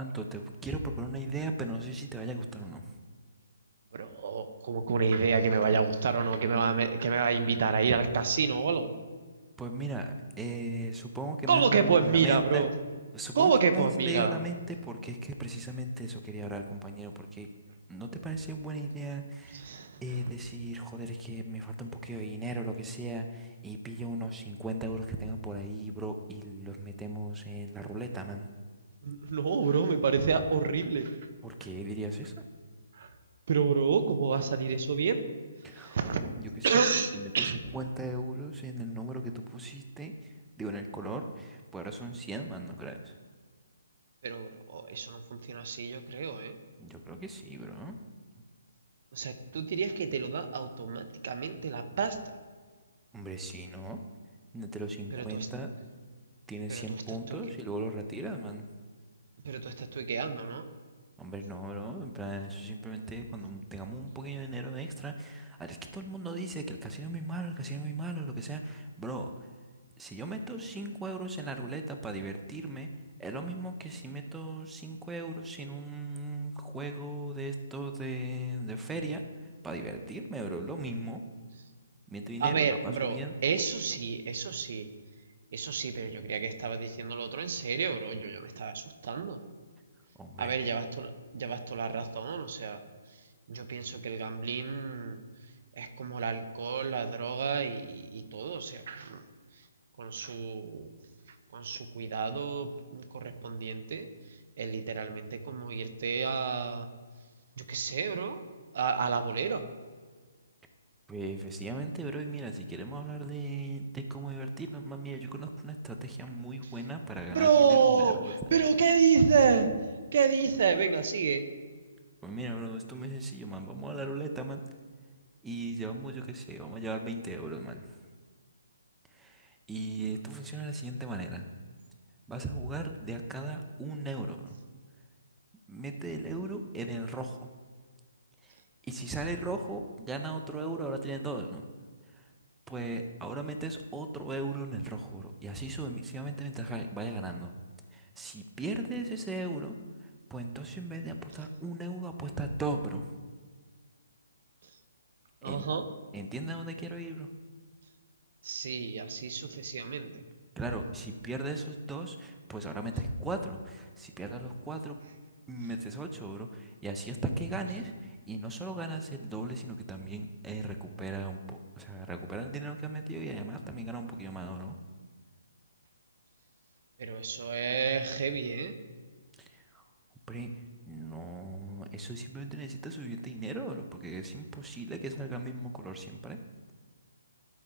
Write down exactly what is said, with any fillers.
Tanto, te quiero proponer una idea, pero no sé si te vaya a gustar o no. Pero, como que una idea que me vaya a gustar o no, que me va a, me- que me va a invitar a ir al casino o algo. Pues mira, eh, supongo que me ¿Cómo has que pues leído la mira, mente. bro? Supongo ¿Cómo que que me pues has leído la mira? mente porque es que precisamente eso quería hablar, compañero. Porque ¿no te parece buena idea eh, decir, joder, es que me falta un poquito de dinero, lo que sea, y pillo unos cincuenta euros que tenga por ahí, bro, y los metemos en la ruleta, man? No, bro, me parece horrible. ¿Por qué dirías eso? Pero, bro, ¿cómo va a salir eso bien? Yo qué sé, si metes cincuenta euros en el número que tú pusiste, digo en el color, pues ahora son cien más, ¿no crees? Pero bro, eso no funciona así, yo creo, ¿eh? Yo creo que sí, bro. O sea, tú dirías que te lo da automáticamente la pasta. Hombre, sí, ¿no? Mete los Pero tú, est- cincuenta, tienes pero cien tú estás puntos y tuque- luego los retiras, man. pero tú estás tuiqueando, ¿no? Hombre, no, bro. En plan, eso simplemente cuando tengamos un pequeño dinero extra. A ver, es que todo el mundo dice que el casino es muy malo, el casino es muy malo, lo que sea. Bro, si yo meto cinco euros en la ruleta para divertirme, es lo mismo que si meto cinco euros en un juego de estos de, de feria para divertirme, bro. Es lo mismo. Meto A dinero, lo ver, paso bro, bien. eso sí, eso sí. Eso sí, pero yo creía que estabas diciendo lo otro en serio, bro. Yo, yo me estaba asustando. A Hombre, ver, llevas toda, llevas toda la razón, o sea, yo pienso que el gambling es como el alcohol, la droga y, y todo, o sea, con su, con su cuidado correspondiente, es literalmente como irte a, yo qué sé, bro, a, a la bolera. pues efectivamente, bro. Y mira, si queremos hablar de, de cómo divertirnos, más mira, yo conozco una estrategia muy buena para ganar dinero en las Bro, apuestas. pero ¿qué dices? ¿Qué dices? Venga, sigue. Pues mira, bro, esto es muy sencillo, man. Vamos a la ruleta, man. Y llevamos, yo qué sé, vamos a llevar veinte euros, man. Y esto funciona de la siguiente manera. Vas a jugar de a cada un euro, bro. Mete el euro en el rojo. Y si sale rojo, gana otro euro, ahora tienes dos, ¿no? Pues ahora metes otro euro en el rojo, bro. Y así sucesivamente mientras vaya ganando. Si pierdes ese euro, pues entonces en vez de apostar un euro, apuestas dos, bro. En- Ajá. ¿Entiendes a dónde quiero ir, bro? Sí, así sucesivamente. Claro, si pierdes esos dos, pues ahora metes cuatro. Si pierdes los cuatro, metes ocho, bro. Y así hasta que ganes. Y no solo ganas el doble, sino que también eh, recuperas un poco. O sea, recuperas el dinero que has metido y además también ganas un poquito más, bro. Pero eso es heavy, ¿eh? Hombre, no. Eso simplemente necesitas subirte dinero, bro. Porque es imposible que salga el mismo color siempre.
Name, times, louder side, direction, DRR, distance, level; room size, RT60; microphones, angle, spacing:
voice 1, 0.0-3.0 9.6-12.7 13.1-17.5 17.9-19.8 20.0-28.5 31.4-32.4 35.6-43.2 46.8-48.0 53.1-54.0 54.5-55.7 56.5-58.7 61.2-69.5 70.0-72.9 73.2-81.2 82.1-83.3 90.2-90.6 111.1-118.3 122.2-124.6 125.4-128.0 129.1-131.5 132.3-134.6 135.7-137.5 138.4-138.6 138.9-141.7 142.1-142.3 142.7-147.5 147.9-149.7 150.0-153.1 155.4-155.6 156.1-157.3 160.6-165.0 165.5-174.8 179.4-179.8 180.3-180.5 180.9-186.4, right 2 dB, 5° right, 5 dB, 0.5 m, -37 dB
voice 2, 3.9-9.0 11.5-12.7 13.4-14.3 19.5-20.2 29.0-31.2 32.9-33.1 33.5-35.2 35.7-36.3 36.6-37.6 44.2-46.6 49.1-52.4 55.1-55.5 56.7-57.4 59.4-60.7 82.4-83.2 83.4-84.9 85.5-89.4 90.4-92.8 93.5-95.2 95.8-99.2 100.0-100.9 101.5-104.1 104.6-106.9 107.6-108.4 108.7-109.6 117.3-119.7 120.1-121.4 155.4-155.9 158.4-160.2 177.0-178.7, right 6 dB, 45° right, 10 dB, 0.7 m, -29 dB
12.0 x 4.5 x 3.8 m, 1.5 s
hypercardioid pair, 170°, 0 cm